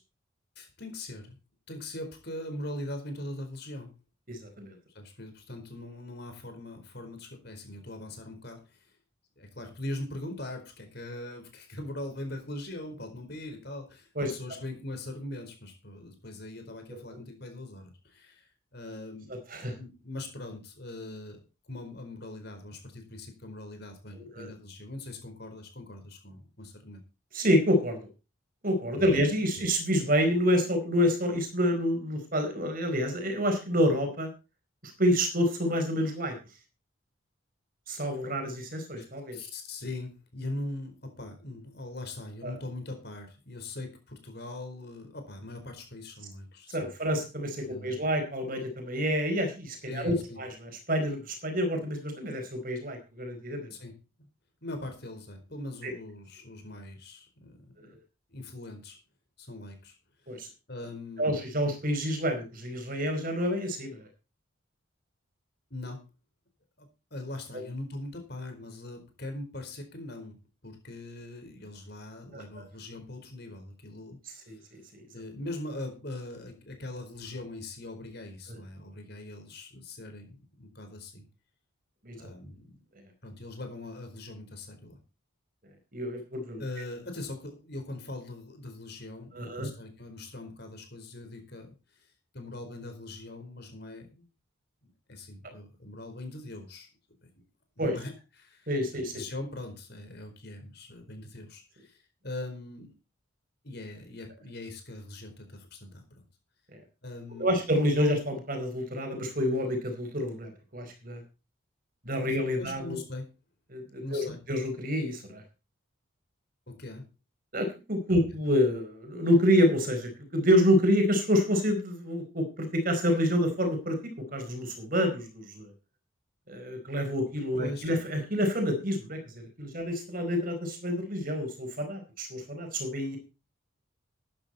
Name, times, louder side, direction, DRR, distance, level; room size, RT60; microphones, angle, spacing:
voice 1, 0.6-1.4 1.7-3.9 4.9-8.9 9.4-19.4 19.8-21.4 21.7-27.0 29.0-29.1 29.6-29.7 39.0-39.1 39.3-46.9 47.6-48.0 49.9-50.4 53.7-53.9 54.2-54.3 54.6-57.6 57.8-57.9 58.3-59.0 59.4-59.9 60.2-61.3 65.7-66.0 66.8-74.6 75.1-81.2 82.2-82.8 83.2-85.0 86.6-92.1 92.3-94.3 94.8-96.9 97.2-97.4 97.8-98.7 99.1-102.9 103.6-106.2 107.0-107.6 112.6-113.2 113.9-114.4 116.7-117.0 127.6-127.9, left 2 dB, 50° left, 6 dB, 4.6 m, -41 dB
voice 2, 4.3-4.7 14.2-14.3 19.5-19.7 24.2-24.5 27.3-28.0 28.6-34.3 34.8-36.3 37.9-39.4 42.4-42.5 46.7-53.7 55.8-55.9 60.3-60.5 61.2-64.1 67.5-67.6 72.3-72.7 74.5-74.6 82.0-82.2 85.9-86.6 89.3-89.7 97.8-98.0 98.7-99.2 107.4-111.2 112.0-113.0 113.7-115.4 117.5-124.0 124.3-125.7 126.5-133.2, equal, 40° right, 6 dB, 4.5 m, -28 dB
14.5 x 10.5 x 4.4 m, 0.30 s
head